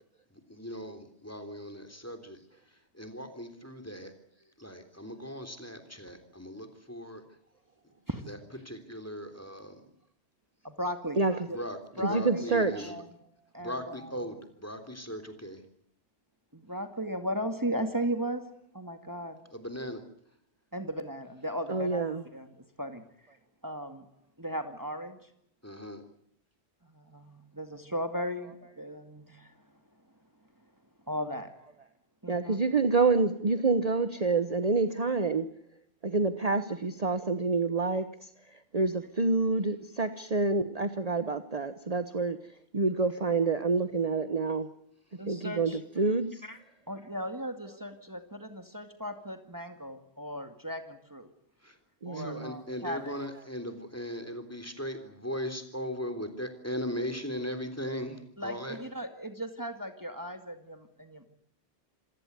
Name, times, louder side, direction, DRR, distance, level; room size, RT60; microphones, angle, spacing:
voice 1, 0.5-2.4 3.0-4.1 4.6-7.2 8.7-9.7 11.5-11.8 12.1-12.9 13.6-14.3 14.6-15.6 19.5-20.0 25.6-26.0 52.2-58.1 58.4-58.8, equal, 15° left, 9 dB, 3.4 m, -38 dB
voice 2, 10.6-11.2 11.5-11.6 12.0-13.2 13.5-14.4 16.5-18.4 18.7-19.5 20.7-23.0 23.6-24.1 24.4-25.2 26.8-29.5 31.1-31.5 32.2-32.6 45.2-45.8 46.4-46.6 46.9-51.3 52.1-53.2 58.4-61.3, equal, 20° right, 7 dB, 2.2 m, -37 dB
voice 3, 11.1-11.5 12.0-12.9 21.7-22.2 32.3-35.5 36.0-38.1 38.7-42.4 42.7-44.7 45.3-46.3 52.0-52.5, right 3 dB, 35° right, 10 dB, 1.2 m, -27 dB
27.5 x 16.5 x 9.6 m, 0.67 s
omnidirectional pair, 1.1 m